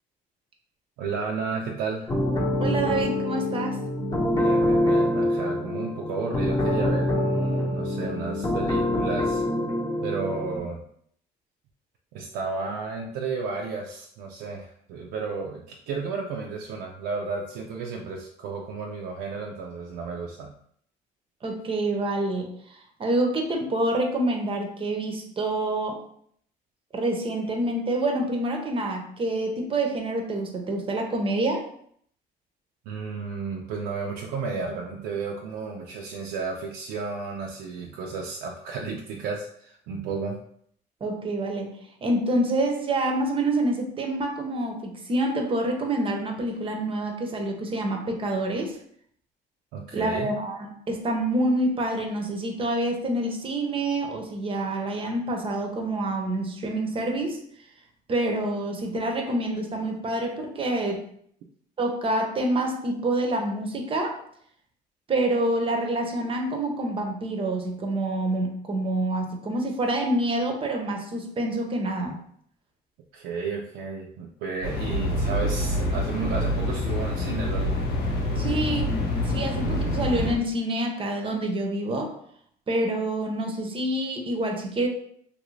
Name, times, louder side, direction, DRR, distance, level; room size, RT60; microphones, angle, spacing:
voice 1, 1.0-2.1 4.3-9.4 10.0-10.8 12.1-20.5 32.9-40.4 49.7-50.3 73.1-77.8, right 4 dB, 90° right, 0 dB, 0.4 m, -33 dB
sound 1, 2.1-10.6, left 1 dB, 20° left, 0.7 m, -25 dB
voice 2, 2.6-3.8 21.4-22.5 23.0-26.0 26.9-31.6 41.0-41.7 42.0-48.8 49.9-57.4 58.1-61.0 61.8-64.2 65.1-72.2 78.4-78.9 79.3-82.1 82.7-84.9, right 1 dB, 30° right, 3 dB, 0.6 m, -27 dB
sound 2, 74.6-80.3, left 1 dB, 85° left, 1.1 m, -26 dB
3.0 x 2.5 x 3.1 m, 0.66 s
cardioid pair, 110°, 17 cm